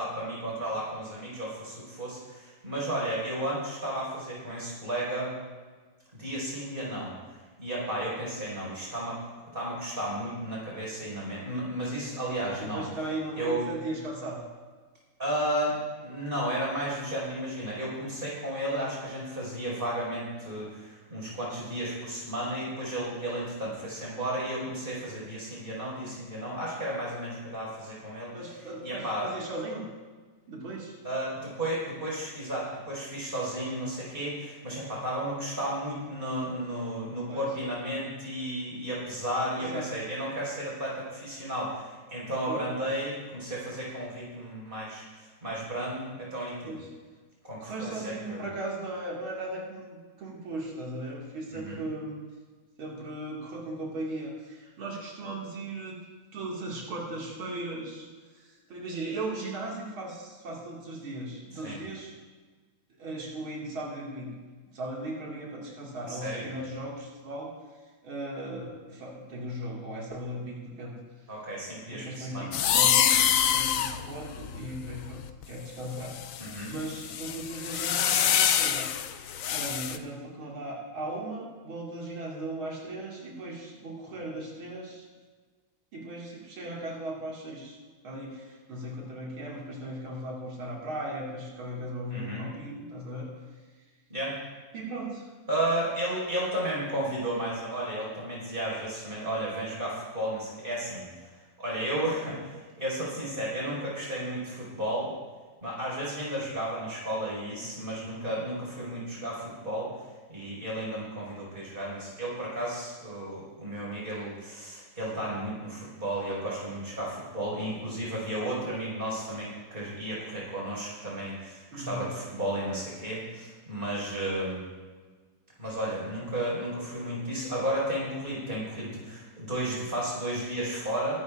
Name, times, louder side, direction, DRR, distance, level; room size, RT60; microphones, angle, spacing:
voice 1, 0.0-5.3 6.1-7.1 7.6-9.2 9.5-12.8 13.3-13.6 15.2-15.8 16.0-28.4 28.8-29.3 31.0-46.7 47.4-48.4 51.5-51.8 61.6-61.8 66.1-66.5 71.3-72.6 76.4-76.8 92.1-92.5 94.1-94.4 95.5-101.3 101.6-105.1 105.6-109.9 110.3-124.6 125.6-131.2, right 1 dB, 25° right, -5 dB, 5.3 m, -33 dB
voice 2, 12.6-14.4 28.3-29.9 30.5-31.0 37.3-37.5 39.6-39.9 42.5-42.7 46.6-46.9 47.6-52.2 52.8-56.0 56.3-58.1 58.3-62.1 62.9-64.3 64.7-67.5 68.0-71.0 71.9-73.1 73.5-75.2 75.5-76.1 76.7-78.9 79.5-85.1 85.9-87.8 88.0-93.3 94.7-95.3 121.7-122.2, right 1 dB, 85° right, -3 dB, 3.0 m, -37 dB
sound 1, 72.5-75.4 76.1-80.0, left 9 dB, 85° left, 0.7 m, -26 dB
23.0 x 12.0 x 2.5 m, 1.4 s
omnidirectional pair, 2.2 m